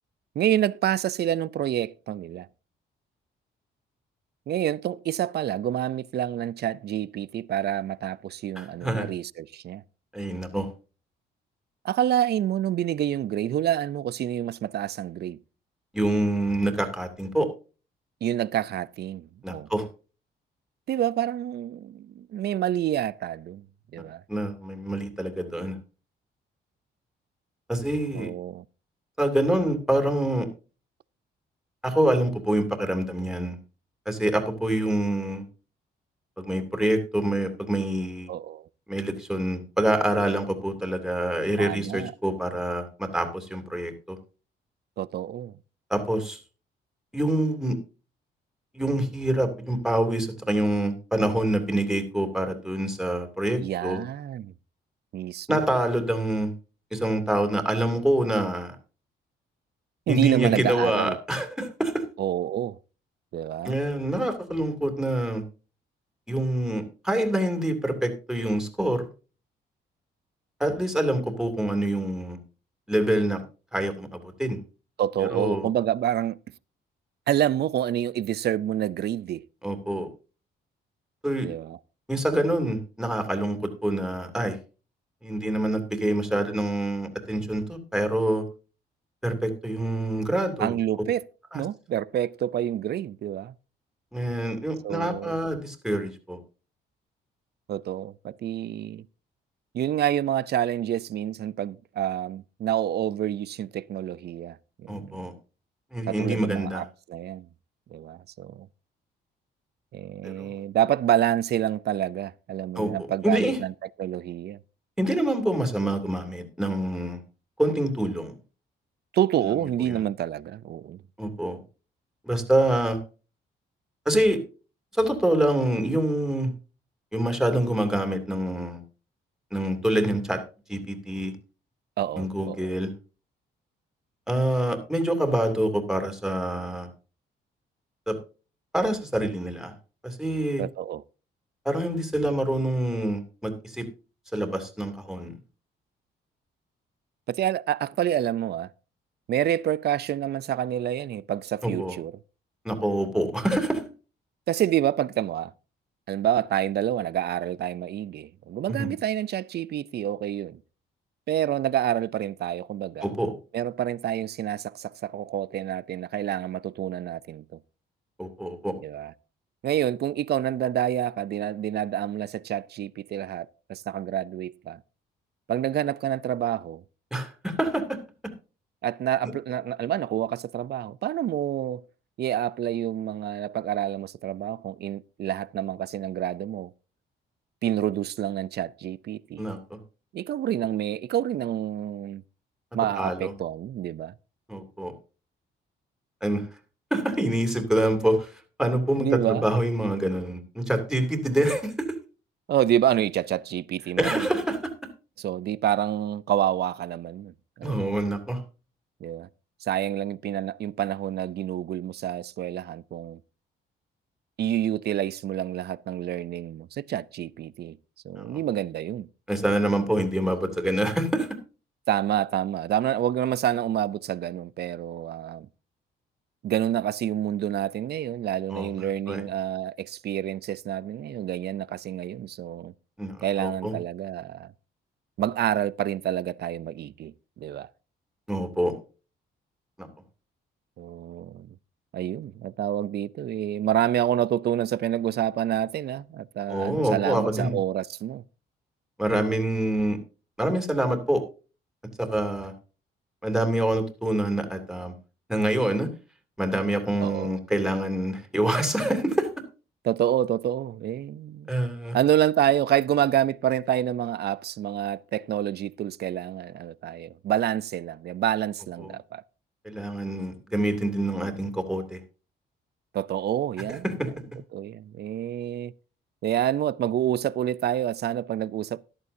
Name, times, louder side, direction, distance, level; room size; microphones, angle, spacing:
voice 1, 0.4-2.5 4.5-9.8 11.8-15.4 18.2-19.7 20.9-23.6 23.9-24.2 28.1-28.6 38.3-38.7 41.6-42.1 45.0-45.5 53.6-54.5 55.1-55.7 60.1-61.2 62.2-62.8 63.3-63.8 75.0-76.4 77.3-79.4 81.4-81.8 90.6-91.2 91.5-93.5 94.8-95.3 97.7-99.0 99.7-105.2 106.1-107.5 107.9-108.7 109.9-113.7 114.0-114.6 119.1-121.0 132.0-132.7 140.6-141.0 147.3-148.7 149.3-152.1 154.5-155.5 156.1-160.6 161.3-163.1 163.5-167.4 168.8-169.1 169.6-174.8 175.5-176.8 178.8-181.8 182.2-186.7 187.6-189.4 190.1-192.2 192.7-194.1 199.0-199.5 202.5-204.3 205.2-207.9 209.0-209.3 209.6-213.2 214.4-217.8 218.0-219.1 221.9-225.5 226.4-232.7 233.2-234.5 235.2-237.7 240.8-241.5 241.9-248.2 257.0-257.4 259.8-261.5 261.9-269.2 272.9-273.9 274.5-275.7 276.2-278.8, right 11 dB, 55° right, 0.5 m, -28 dB
voice 2, 8.6-9.1 10.1-10.7 15.9-17.5 19.4-19.9 24.3-25.8 27.7-28.3 29.2-30.5 31.8-33.6 34.1-35.4 36.4-38.3 38.9-44.2 45.9-46.4 47.1-47.8 48.7-54.0 55.5-56.5 56.9-58.8 60.1-62.0 63.6-65.4 66.3-69.1 70.6-72.4 72.9-73.4 73.7-74.6 75.3-75.7 79.6-80.1 81.2-81.5 82.1-84.6 85.2-88.4 89.2-90.7 91.5-91.6 94.1-96.4 104.9-105.3 105.9-106.8 110.2-110.5 112.7-112.9 113.2-113.6 115.0-117.2 117.6-118.3 119.8-120.0 121.2-121.6 122.2-123.0 124.0-124.4 124.9-126.5 127.1-128.8 129.5-130.4 130.7-131.3 132.2-132.9 134.3-136.9 138.1-138.2 138.7-139.7 140.0-140.6 141.6-143.8 144.3-145.3 151.6-152.0 152.6-153.9 158.7-159.0 163.0-163.3 168.2-168.7 177.1-178.0 189.4-189.8 193.0-193.3 194.5-194.9 196.2-196.5 196.9-198.3 198.6-201.7 204.0-204.7 207.6-208.4 218.2-218.3 219.3-221.4 228.5-229.2 233.0-233.7 238.3-238.7 239.8-239.9 246.5-247.5 249.0-250.0 250.4-251.2 252.0-252.5 253.2-254.9 255.3-255.9 256.4-259.3 261.5-262.0 268.8-268.9 269.6-272.0 273.7-274.1, right 1 dB, ahead, 2.8 m, -26 dB
14.0 x 11.0 x 2.7 m
cardioid pair, 90°, 20 cm